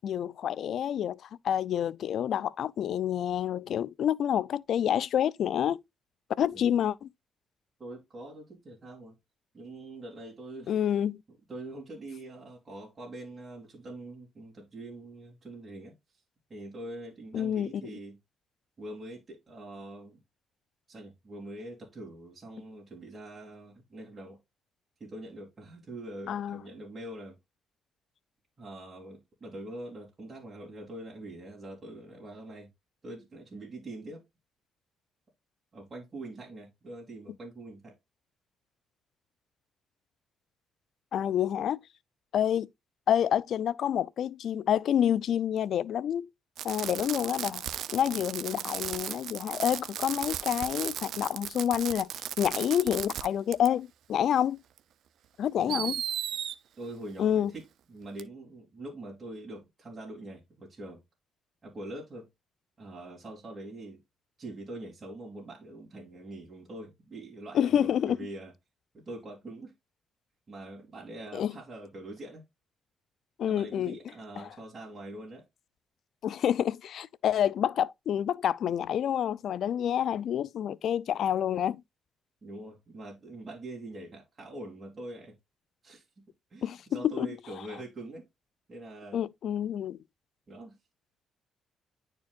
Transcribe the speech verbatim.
vừa khỏe, vừa th ờ, vừa, kiểu, đầu óc nhẹ nhàng, rồi, kiểu, nó cũng là một cách để giải stress nữa. Bạn thích Ừm. gym hông? Tôi có, tôi thích thể thao mà. Nhưng đợt này tôi Ừm. tôi hôm trước đi, ơ, có qua bên, ơ, một trung tâm, ừm, tập gym, trung tâm thể hình á, thì tôi tính đăng Ừm, ký ừm. thì vừa mới t ờ, sao nhỉ, vừa mới tập thử xong chuẩn bị ra lên hợp đồng, thì tôi nhận được, ờ, thư là à, Ờ. nhận được mail là ờ, đợt tới có đợt công tác mà giờ tôi lại hủy, thế là giờ tôi lại vào trong này, tôi lại chuẩn bị đi tìm tiếp. Ở quanh khu Bình Thạnh này, tôi đang tìm ở quanh khu Bình Thạnh. À, vậy hả? Ê, ê, ở trên đó có một cái gym ê, cái new gym nha, đẹp lắm, ờ, đẹp lắm luôn á bà. Nó vừa hiện đại nè, nó vừa hay ê, còn có mấy cái hoạt động xung quanh như là nhảy hiện đại đồ kia. Ê, nhảy hông? Thích nhảy Nhảy. hông? Tôi hồi nhỏ thì Ừm. thích, mà đến lúc mà tôi được tham gia đội nhảy của trường à, của lớp thôi. Ờ, sau sau đấy thì chỉ vì tôi nhảy xấu mà một bạn nữa cũng thành, ờ, nghỉ cùng tôi, bị loại ra khỏi đội bởi vì, à, tôi quá cứng. Mà bạn ấy là partner, kiểu, đối diện á, là bạn Ừm, ấy cũng ừm. bị, ờ, cho ra ngoài luôn á. Ê, bắt cặp ừm, bắt cặp mà nhảy, đúng hông? Xong rồi đánh giá hai đứa xong rồi cái cho out luôn hả? Đúng rồi, mà, ừm, bạn kia thì nhảy khá khá ổn mà tôi lại do tôi, kiểu, người hơi cứng ấy, nên là Ừm, ừm. đó.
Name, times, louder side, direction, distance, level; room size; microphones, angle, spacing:
voice 1, 0.0-5.8 6.4-7.1 10.7-11.2 17.3-17.7 26.3-26.6 41.1-41.8 42.3-42.7 43.1-46.3 46.6-47.6 47.9-52.1 52.4-54.6 55.4-56.0 57.2-57.5 67.5-68.2 71.3-71.5 73.4-74.0 74.4-74.5 76.2-81.8 86.6-87.3 89.1-90.0, left 10 dB, 65° left, 0.3 m, -28 dB
voice 2, 7.8-9.1 9.5-10.7 11.5-15.9 16.5-18.2 18.8-20.2 20.9-24.4 25.0-27.4 28.6-32.7 33.0-34.2 35.7-37.9 46.9-47.3 55.6-55.9 56.8-61.0 61.6-62.3 62.8-64.0 64.4-68.5 69.1-69.7 70.5-72.4 73.4-75.4 82.4-85.3 85.8-86.0 86.5-88.2 88.7-89.2 90.5-90.8, right 2 dB, 30° right, 2.9 m, -44 dB
Fireworks, 46.6-53.3 53.5-53.7 54.8-54.9 55.7-56.5 58.2-58.3, right 10 dB, 70° right, 0.4 m, -36 dB
10.5 x 4.5 x 2.4 m
cardioid pair, 90°, 0 cm